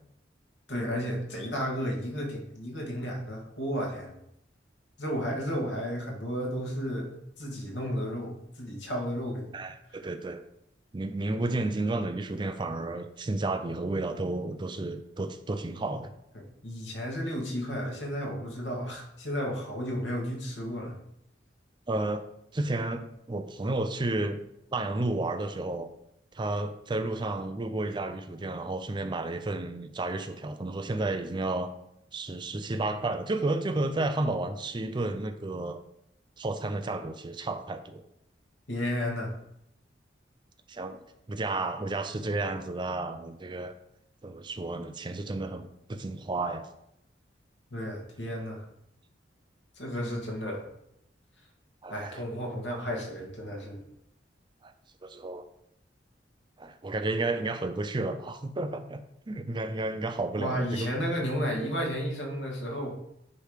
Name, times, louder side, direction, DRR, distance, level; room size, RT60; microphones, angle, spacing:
voice 1, 0.7-4.1 5.0-9.6 16.3-21.0 38.7-39.4 47.7-48.6 49.8-50.7 51.9-53.8 60.4-63.0, equal, 90° left, 0 dB, 2.0 m, -33 dB
voice 2, 9.5-10.4 10.9-16.1 21.9-22.3 22.5-24.4 24.7-25.9 26.3-31.7 32.1-35.8 36.4-38.0 40.7-41.0 41.3-43.7 44.2-46.7 51.8-52.2 54.6-54.7 55.0-55.5 56.6-59.0 59.3-60.9, right 2 dB, 25° right, 8 dB, 0.4 m, -32 dB
9.5 x 3.3 x 5.0 m, 0.77 s
head